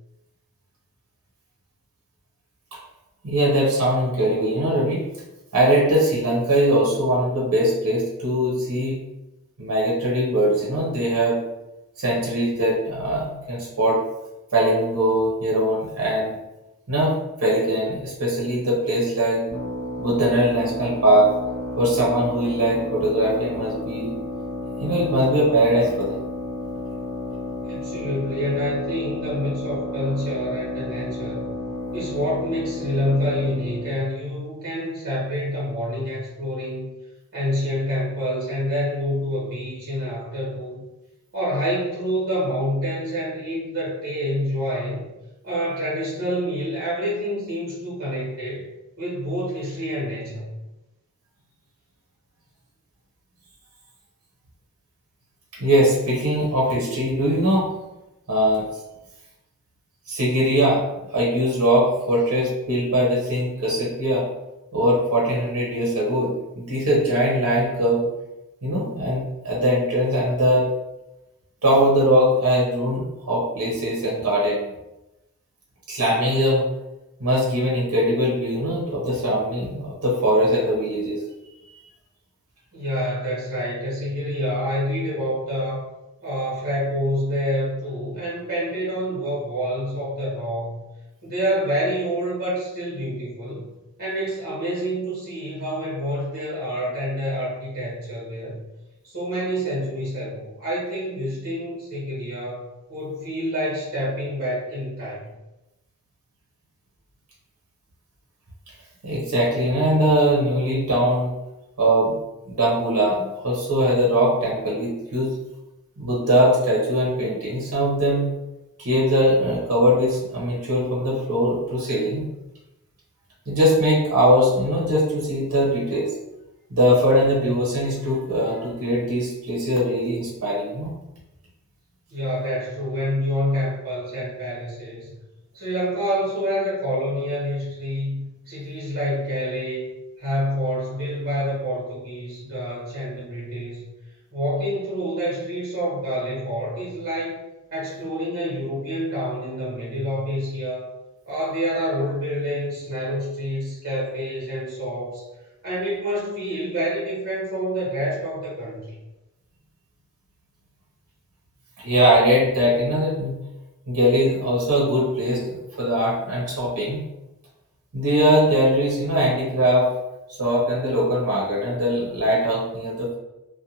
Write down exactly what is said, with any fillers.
Yeah, that sounds incredible. You know, Ravi, I read that Sri Lanka is also one of the best places to see migratory birds. You know, they have sanctuaries that uh, can spot flamingo, heron, and you know, pelican. Especially the place like Budhanal National Park. For someone who will like photography, must be you know it must be a paradise for them. Absolutely, and I think the mix of culture and the nature is what makes Sri Lanka unique. And you can separate the morning exploring ancient temples and then go to a beach in the afternoon, or hike through the mountains and eat the tea, enjoy a traditional meal. Everything seems to connected with both history and nature. Yes, speaking of history, do you know uh, Sigiriya, a used rock fortress built by the same Kshatriya over fourteen hundred years ago? These are giant lion curve, you know, and at the entrance and the top of the rock has ruin of places and garden. Climbing them must give an incredible view, you know, of the surrounding of the forest and the villages. Yeah, that's right. The Sigiriya, I read about the uh, fracos there too, and painted on the walls of the rock. They are very old but still beautiful, and it's amazing to see how advanced their art and the architecture were so many centuries ago. I think visiting Sigiriya would feel like stepping back in time. Exactly, you know, and the newly town of Dambula also has a rock temple with huge Buddha statue and paintings. Some of them caves are uh, covered with uh, ritual from the floor to ceiling. It just make hours, you know, just to see the details. The effort and the devotion is to uh, to create these places are really inspiring. You know? Yeah, that's true. And beyond temples and palaces, Sri Lanka also has a colonial history. Cities like Calais have forts built by the Portuguese, Dutch, and the British. Walking through the streets of Gale Fort is like exploring a European town in the middle of Asia. Uh, there are old buildings, narrow streets, cafes, and shops, and it must feel very different from the rest of the country. Yeah, I read that you know that Delhi is also a good place for the art and shopping. There are galleries, you know, handicraft shop and the local market and the lighthouse near the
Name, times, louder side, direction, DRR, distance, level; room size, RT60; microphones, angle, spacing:
voice 1, 3.2-5.1 5.5-9.0 9.6-11.4 12.0-14.0 14.5-16.3 16.9-17.1 17.4-19.4 20.0-21.3 21.8-24.1 24.8-26.2 55.6-57.7 58.3-58.7 60.1-60.8 61.1-64.2 64.7-68.1 68.6-70.7 71.6-74.7 75.9-76.6 77.2-81.2 109.0-111.3 111.8-112.2 112.5-115.4 116.0-118.3 118.8-122.2 123.5-126.1 126.7-130.9 161.8-163.3 163.9-165.4 165.8-167.0 167.9-169.9 170.4-173.2, equal, 70° right, -4 dB, 0.8 m, -21 dB
sound 1, 19.5-34.0, left 1 dB, 90° left, 0.7 m, -32 dB
voice 2, 27.6-31.5 31.9-36.9 37.3-40.8 41.3-45.0 45.4-48.6 49.0-50.6 82.7-85.8 86.2-90.8 91.2-93.7 94.0-98.6 99.0-105.3 132.1-135.1 135.5-139.8 140.2-143.8 144.3-147.4 147.7-150.9 151.3-155.2 155.6-158.9, equal, 45° right, -6 dB, 1.0 m, -27 dB
2.5 x 2.2 x 2.8 m, 0.96 s
head